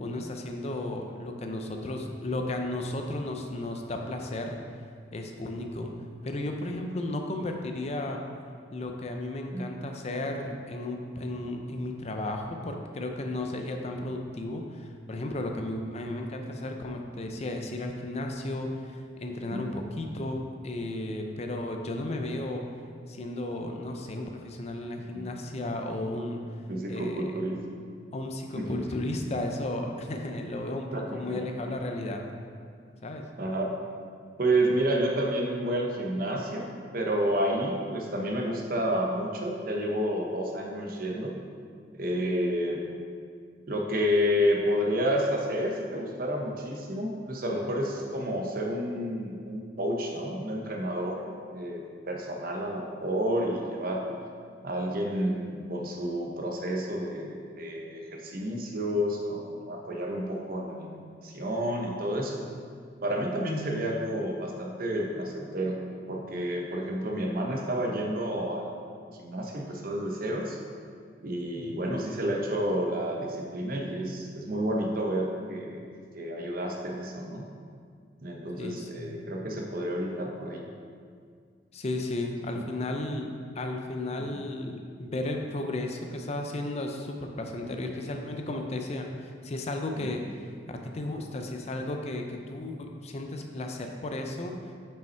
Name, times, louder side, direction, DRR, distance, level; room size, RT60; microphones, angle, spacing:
voice 1, 0.0-4.6 5.1-5.9 6.2-8.2 8.7-22.6 23.1-26.4 26.9-27.3 28.1-32.2 33.0-33.2 71.5-71.8 78.6-79.2 81.7-83.3 83.6-90.5 90.8-94.5, left 1 dB, 35° left, 3 dB, 0.5 m, -34 dB
voice 2, 25.1-25.6 26.7-27.5 28.6-29.0 30.9-31.4 33.4-33.7 34.4-36.7 36.9-41.4 41.9-42.8 43.7-51.2 51.5-54.1 54.6-62.4 63.0-65.8 66.1-68.7 69.2-70.6 71.2-75.8 76.1-77.5 78.2-80.7 84.2-84.4 90.0-90.1, equal, 55° right, 0 dB, 0.9 m, -30 dB
5.6 x 5.4 x 4.4 m, 2.1 s
head